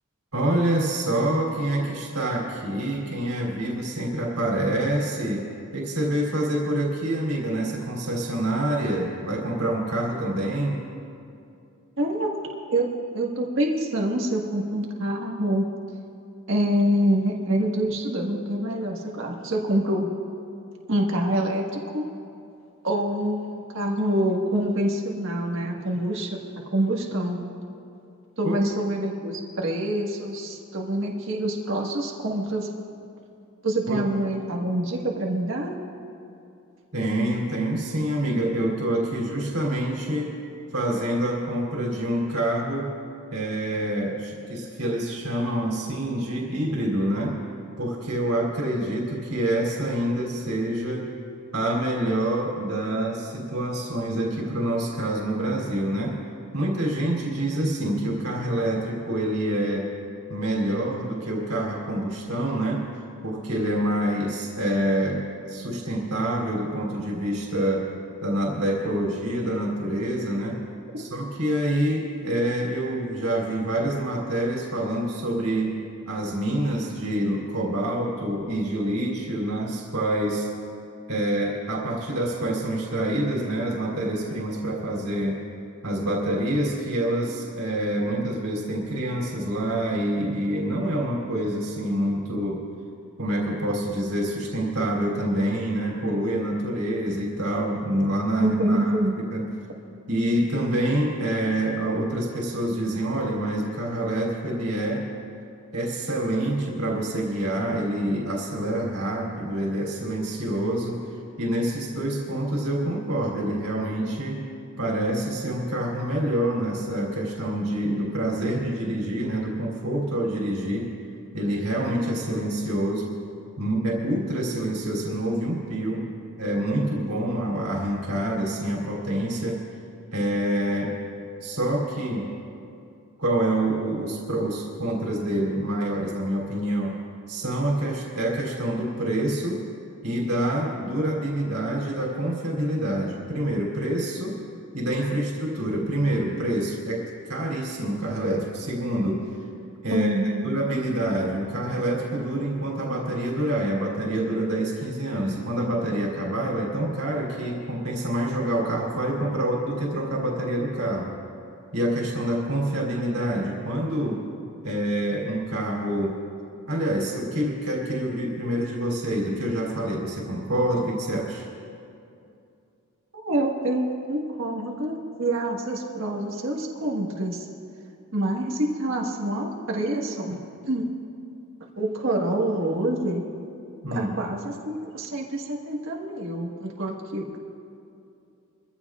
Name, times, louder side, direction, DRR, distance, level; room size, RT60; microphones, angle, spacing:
voice 1, 0.3-5.4 5.7-10.8 28.4-28.7 33.9-34.0 36.9-40.3 40.7-42.9 43.3-47.4 47.8-51.1 51.5-56.2 56.5-59.9 60.3-62.8 63.2-67.9 68.2-70.6 71.0-75.7 76.1-80.5 81.1-85.4 85.8-92.6 93.2-99.5 100.1-105.0 105.7-111.0 111.4-114.4 114.8-120.9 121.3-123.1 123.6-126.1 126.4-129.6 130.1-130.9 131.4-132.2 133.2-136.9 137.3-139.6 140.0-144.4 144.7-149.2 149.8-150.1 150.4-161.1 161.7-164.2 164.6-166.2 166.7-171.4 183.8-184.1, right 1 dB, 90° right, -3 dB, 3.2 m, -26 dB
voice 2, 12.0-12.3 12.7-12.9 13.1-15.6 16.5-20.1 20.9-22.0 22.8-26.3 26.7-27.4 28.4-32.7 33.6-35.8 98.4-99.2 149.9-150.5 173.1-177.4 178.1-180.4 180.6-180.8 181.8-183.2 183.9-184.4 184.6-187.4, right 1 dB, 60° right, -1 dB, 1.6 m, -26 dB
24.5 x 15.0 x 2.4 m, 2.6 s
head